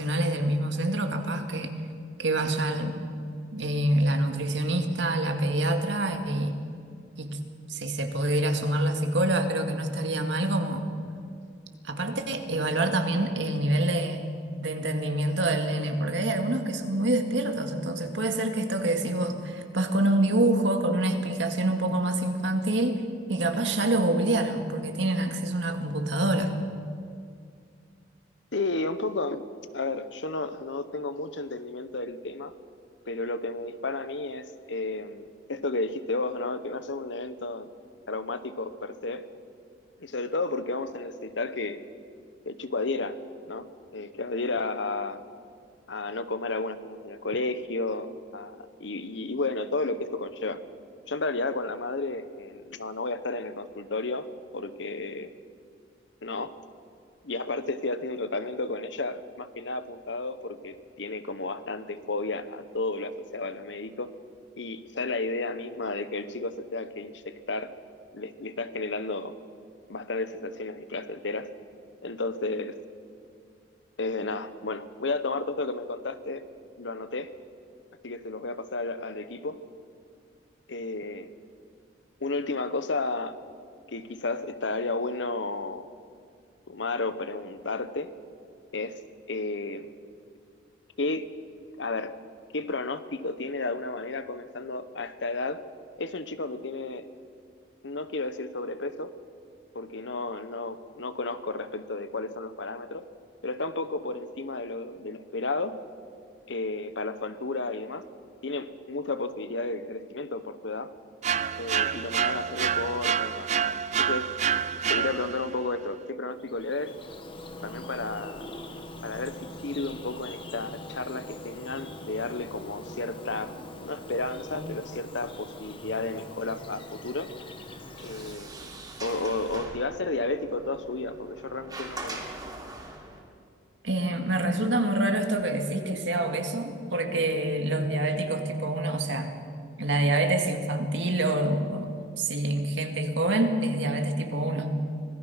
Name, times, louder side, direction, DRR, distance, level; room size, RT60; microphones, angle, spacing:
voice 1, 0.0-1.7 2.2-3.0 3.5-6.6 7.2-7.4 7.7-10.8 11.8-14.3 14.6-23.0 23.3-26.5 133.8-139.3 139.8-144.8, right 1 dB, 85° right, 5 dB, 2.0 m, -26 dB
voice 2, 28.5-29.5 29.7-32.5 33.1-37.7 38.1-39.2 40.0-41.8 42.5-43.2 43.4-43.7 43.9-45.2 45.9-50.6 51.1-54.3 54.5-55.3 56.2-56.5 57.2-64.1 64.6-67.7 68.1-69.3 69.9-71.5 72.0-72.7 74.0-76.4 76.8-77.3 78.0-79.6 80.7-81.3 82.2-83.4 83.9-85.9 86.7-88.1 88.7-89.0 89.3-89.9 91.0-91.3 91.8-92.1 92.5-95.6 96.0-97.0 97.8-99.1 99.7-103.0 103.4-105.8 106.5-108.0 108.4-110.9 111.6-113.5 114.0-114.3 114.9-116.9 117.6-118.5 119.0-127.3 128.0-128.7 129.0-132.2, left 3 dB, 85° left, 12 dB, 1.1 m, -32 dB
sound 1, 111.2-115.6, right 7 dB, 40° right, 0.4 m, -27 dB
Bird vocalization bird call bird song, 116.3-128.4, left 2 dB, 30° left, 1.2 m, -43 dB
Sliding door, 127.6-133.2, right 2 dB, 20° right, 3.1 m, -42 dB
25.5 x 18.0 x 5.8 m, 2.3 s
head